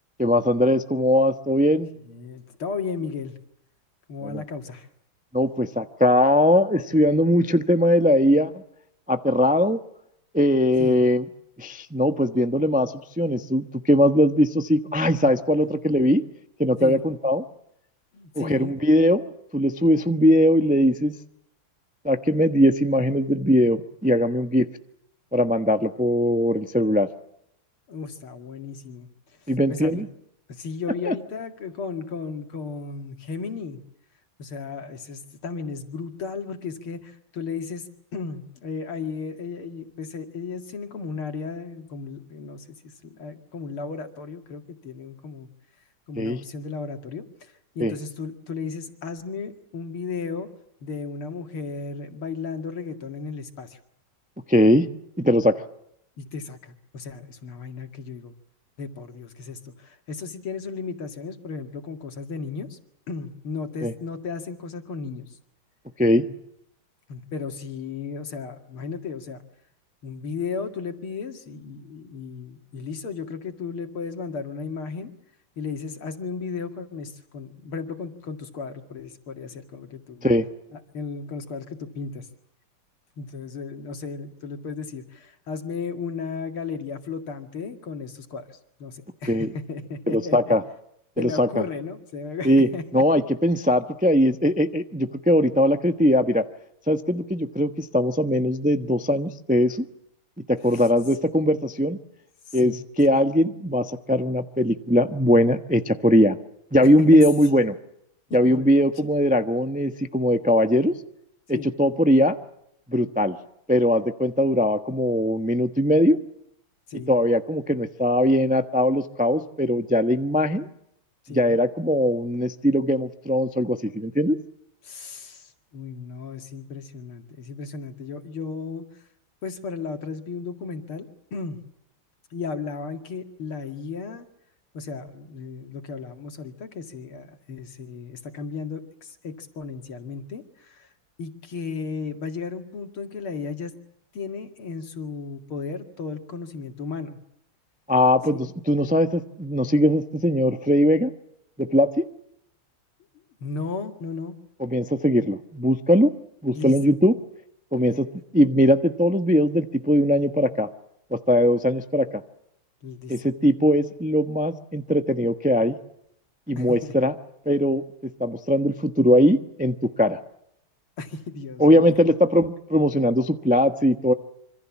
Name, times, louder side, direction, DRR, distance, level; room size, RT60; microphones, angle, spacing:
voice 1, 0.2-1.9 4.2-4.4 5.3-8.6 9.1-9.8 10.3-11.2 11.6-16.2 16.6-17.4 18.4-21.1 22.0-24.7 25.3-27.1 29.5-30.1 31.1-31.2 46.2-46.4 47.8-47.9 54.5-54.9 55.2-55.6 63.8-63.9 66.0-66.3 80.2-80.5 89.3-89.5 90.1-90.6 91.2-91.6 92.4-92.7 92.9-96.4 96.9-99.8 100.5-102.0 102.5-106.4 106.7-107.7 108.3-110.9 111.5-112.4 112.9-113.4 113.7-116.2 117.1-120.7 121.3-124.4 147.9-151.1 151.6-152.0 154.6-156.1 156.4-157.1 157.7-158.1 158.3-160.7 161.1-162.2 163.1-165.8 166.5-167.1 167.5-167.8 168.2-170.2 171.6-174.1, equal, 10° right, 8 dB, 0.5 m, -20 dB
voice 2, 2.0-3.4 4.1-4.9 10.8-11.0 16.8-17.0 18.1-18.7 27.9-29.1 29.7-30.0 30.5-33.8 34.4-45.5 46.1-50.5 50.8-53.8 56.2-58.3 58.8-62.8 63.1-65.4 67.1-69.4 70.0-75.1 75.6-80.3 80.7-82.3 83.2-90.5 91.2-93.1 100.7-100.9 102.5-102.8 107.1-107.2 108.3-108.7 111.5-111.7 116.9-117.1 121.2-121.6 124.8-129.0 129.4-131.6 132.3-134.3 134.7-140.9 141.2-143.8 144.1-147.2 148.3-148.4 153.4-154.4 156.5-156.9 157.8-158.1 162.8-163.1 166.5-166.9 171.0-171.9, left 5 dB, 75° left, 6 dB, 3.1 m, -35 dB
26.5 x 25.5 x 7.3 m, 0.76 s
omnidirectional pair, 2.4 m